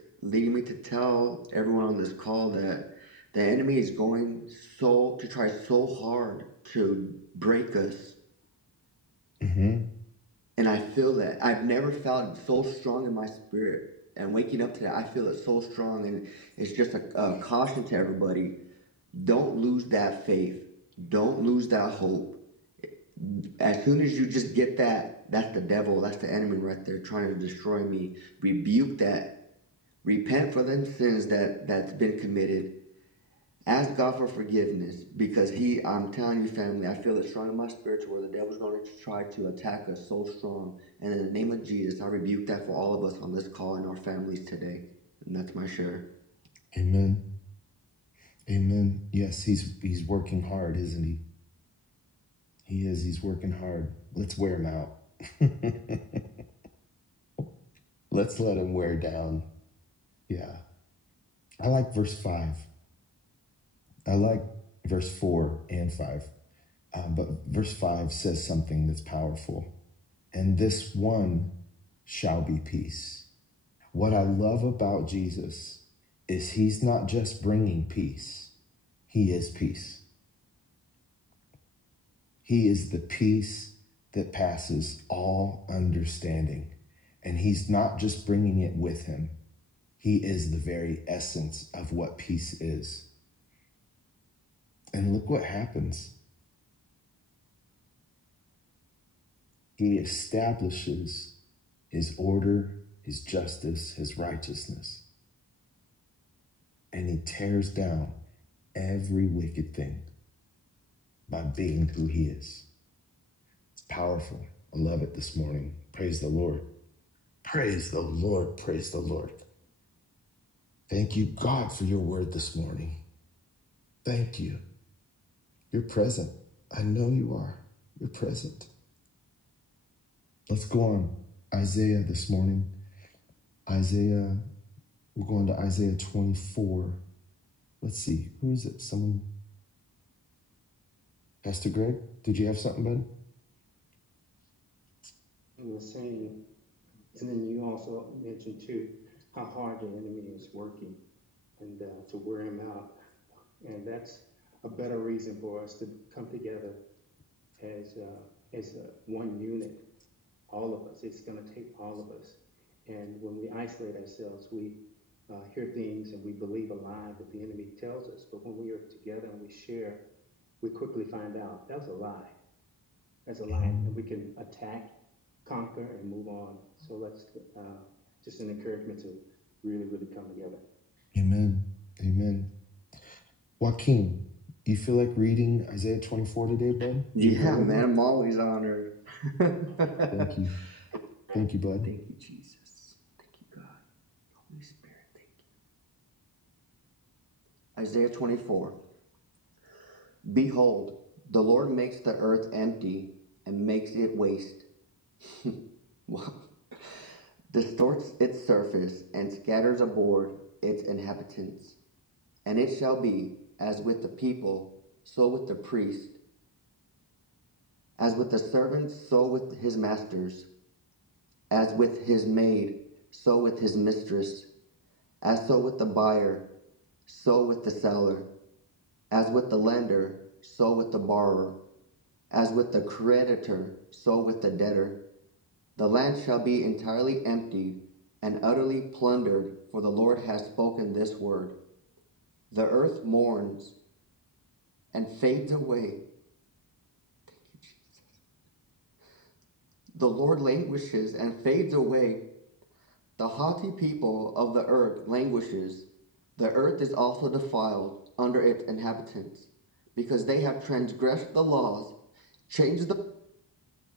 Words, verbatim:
leading me to tell everyone on this call that the enemy is going so to try so hard to break us. Mm-hmm. And I feel that. I've never felt so strong in my spirit. And waking up to that, I feel it so strong. And it's just a, a caution to everybody. Don't lose that faith. Don't lose that hope. As soon as you just get that, that's the devil. That's the enemy right there trying to destroy me. Rebuke that. Repent for them sins that, that's been committed. Ask God for forgiveness, because he, I'm telling you, family, I feel it strong in my spirit to where the devil's going to try to attack us so strong. And in the name of Jesus, I rebuke that for all of us on this call and our families today. And that's my share. Amen. Amen. Yes, he's he's working hard, isn't he? He is. He's working hard. Let's wear him out. Let's let him wear down. Yeah. I like verse five. I like verse four and five, um, but verse five says something that's powerful. And this one shall be peace. What I love about Jesus is he's not just bringing peace. He is peace. He is the peace that passes all understanding. And he's not just bringing it with him. He is the very essence of what peace is. And look what happens. He establishes his order, his justice, his righteousness. And he tears down every wicked thing by being who he is. It's powerful. I love it this morning. Praise the Lord. Praise the Lord. Praise the Lord. Thank you, God, for your word this morning. Thank you. You're present. I know you are. You're present. Let's go on. Isaiah this morning. Isaiah, we're going to Isaiah twenty-four. Let's see. Who is it? Someone? Pastor Greg, did you have something, bud? I was saying, and then you also mentioned too, how hard the enemy is working and uh, to wear him out. And that's a better reason for us to come together as uh, as uh, one unit, all of us. It's going to take all of us. And when we isolate ourselves, we uh, hear things and we believe a lie that the enemy tells us. But when we are together and we share, we quickly find out that's a lie. That's a lie, and we can attack, conquer, and move on. So let's uh, just an encouragement to really, really come together. Amen. Amen. Joaquin, do you feel like reading Isaiah twenty-four today, bud? Yeah, man, I'm always honored. Thank you. Thank you, bud. Thank you, Jesus. Thank you, God. Holy Spirit, thank you. Isaiah twenty-four. Behold, the Lord makes the earth empty and makes it waste. Wow. Distorts its surface and scatters abroad its inhabitants. And it shall be, as with the people, so with the priest. As with the servants, so with his masters. As with his maid, so with his mistress. As so with the buyer, so with the seller. As with the lender, so with the borrower. As with the creditor, so with the debtor. The land shall be entirely emptied and utterly plundered, for the Lord has spoken this word. The earth mourns and fades away. Thank you, Jesus. The Lord languishes and fades away. The haughty people of the earth languishes. The earth is also defiled under its inhabitants, because they have transgressed the laws, changed the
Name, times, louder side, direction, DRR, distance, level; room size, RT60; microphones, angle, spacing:
voice 1, 0.2-8.1 10.6-13.8 14.2-18.5 19.1-20.5 21.0-22.2 23.2-29.2 30.0-32.7 33.7-40.7 41.0-44.8 45.3-46.0 187.1-190.6 191.3-191.4 191.9-192.0 192.3-192.4 193.5-193.7 194.5-194.6 197.8-198.7 199.7-200.0 200.2-200.9 201.3-203.0 203.5-204.5 205.2-205.5 206.1-206.3 206.8-207.2 207.5-210.3 210.6-211.5 212.5-213.3 213.6-214.6 215.2-216.0 218.0-220.4 221.5-222.7 223.1-224.4 225.2-226.4 227.1-228.2 229.1-230.1 230.4-231.5 232.3-234.9 235.8-237.7 238.2-241.5 242.5-243.6 244.9-245.9 250.0-252.2 253.2-255.7 256.4-257.9 258.2-259.3 260.0-261.8 262.5-262.9, right 2 dB, 60° right, 3 dB, 1.1 m, -27 dB
voice 2, 9.4-9.9 46.7-47.2 48.2-51.2 52.7-54.9 55.2-56.2 57.4-57.5 58.1-59.4 60.3-60.6 61.6-62.6 64.1-64.4 64.8-66.3 66.9-69.7 70.3-71.5 72.1-73.2 73.9-75.8 76.3-78.5 79.1-80.0 82.5-83.7 84.1-86.7 87.2-89.3 90.0-93.0 94.9-96.1 99.8-101.3 101.9-102.7 103.0-105.0 106.9-108.1 108.7-110.0 111.3-112.6 113.9-114.5 114.7-116.6 117.4-119.3 120.9-123.0 124.0-124.6 125.7-126.3 126.7-127.6 128.0-128.5 130.5-131.1 131.5-132.7 133.0-133.1 133.7-134.5 135.2-136.9 137.8-139.3 141.4-142.0 142.2-143.1 173.5-174.0 181.1-181.6 182.0-182.5 182.9-183.2 183.6-184.2 184.7-187.8 190.1-190.5 191.3-191.9, left 3 dB, 20° left, 5 dB, 0.5 m, -28 dB
voice 3, 145.6-146.4 147.1-150.9 151.6-154.2 154.6-156.8 157.6-158.3 158.5-159.7 160.5-162.3 162.9-164.7 165.3-170.0 170.6-172.3 173.3-174.8 175.5-177.9 178.2-179.2 179.6-180.6, equal, 20° right, 1 dB, 1.9 m, -39 dB
13.0 x 7.5 x 3.6 m, 0.76 s
wide cardioid pair, 80°, 41 cm